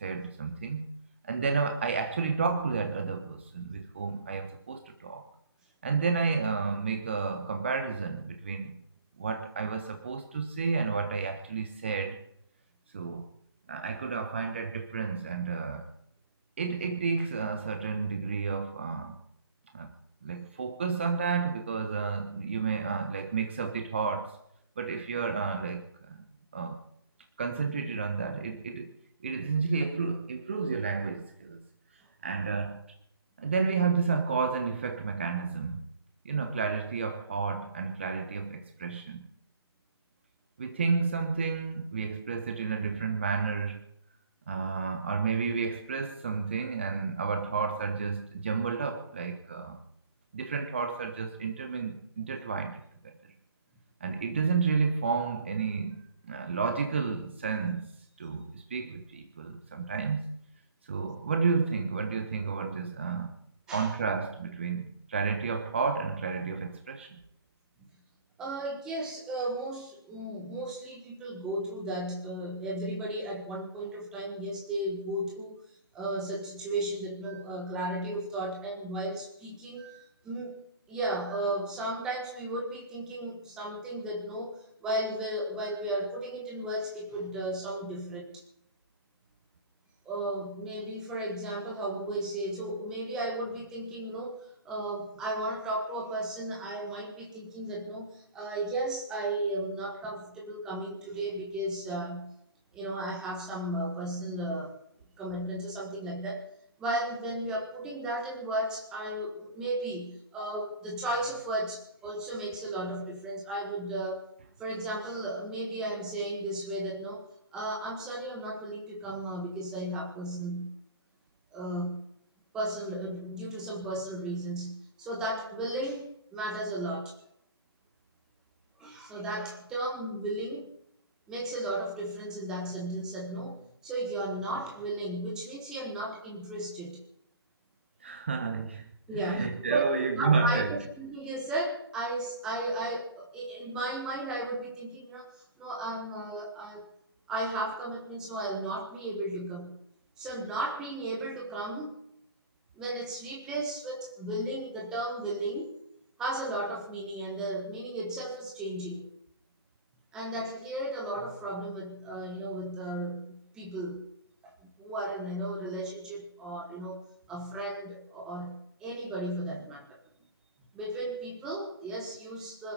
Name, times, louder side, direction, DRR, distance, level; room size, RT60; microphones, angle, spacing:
voice 1, 0.0-0.9 1.2-5.3 5.8-8.8 9.2-12.2 12.9-13.3 13.7-15.9 16.6-19.2 19.7-19.9 20.2-24.4 24.8-26.2 26.5-26.8 27.4-28.9 29.2-31.6 32.2-32.8 33.4-35.8 36.2-39.3 40.6-43.8 44.5-49.8 50.3-53.1 54.0-57.9 58.2-60.2 60.8-63.3 63.7-67.2 138.0-140.7, right 5 dB, 25° right, 5 dB, 1.3 m, -31 dB
voice 2, 68.4-75.6 75.9-80.6 80.9-88.3 90.1-102.3 102.7-104.8 105.2-106.5 106.8-114.2 114.6-117.3 117.5-120.8 121.5-122.1 122.5-127.1 128.8-130.7 131.3-133.6 133.8-137.0 139.1-140.6 141.0-145.3 145.6-146.9 147.3-149.8 150.2-151.9 152.8-155.7 156.2-159.1 160.1-164.0 164.4-167.0 167.3-170.0 170.7-172.7, right 1 dB, 5° right, -1 dB, 1.8 m, -35 dB
26.0 x 13.0 x 4.2 m, 0.73 s
figure-of-eight pair, 160°, 14 cm